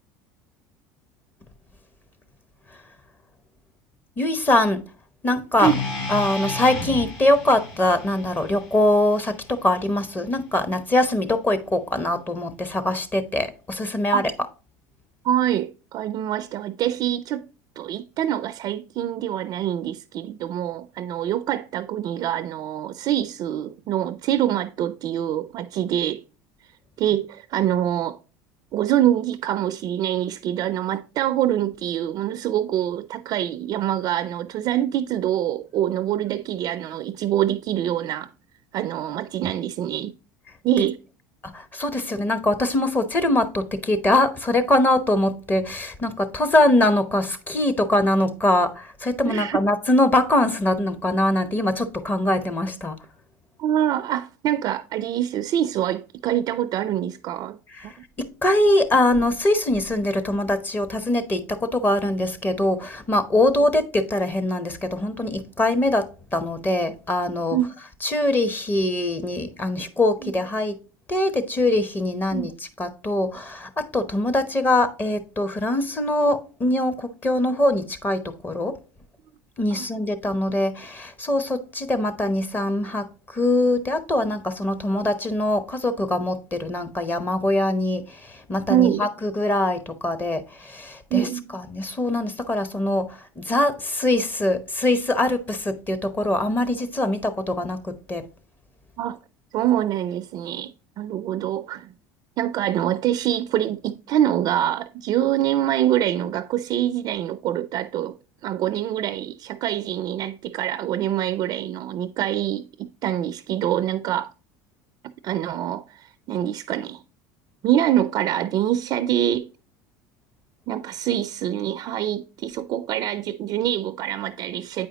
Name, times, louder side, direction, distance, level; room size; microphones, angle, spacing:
voice 1, 4.2-4.8 5.2-5.8 6.1-14.3 41.4-53.0 57.7-57.9 58.2-66.0 66.3-70.8 71.1-78.8 79.6-83.1 83.3-88.0 88.5-93.1 93.4-98.2, left 1 dB, 20° left, 0.8 m, -23 dB
sound 1, 5.6-9.8, left 3 dB, 65° left, 2.9 m, -33 dB
voice 2, 15.2-17.5 17.8-26.2 27.0-28.2 28.7-38.3 38.7-40.1 40.6-41.0 49.3-49.6 53.6-57.6 57.8-57.9 67.5-67.7 70.2-70.3 72.3-72.5 79.7-79.9 88.7-89.0 91.1-91.5 99.0-99.2 99.5-101.9 102.4-108.1 108.4-114.3 115.2-117.0 117.6-119.5 120.7-124.9, right 11 dB, 50° right, 0.3 m, -25 dB
8.4 x 4.9 x 2.8 m
supercardioid pair, 95°, 9 cm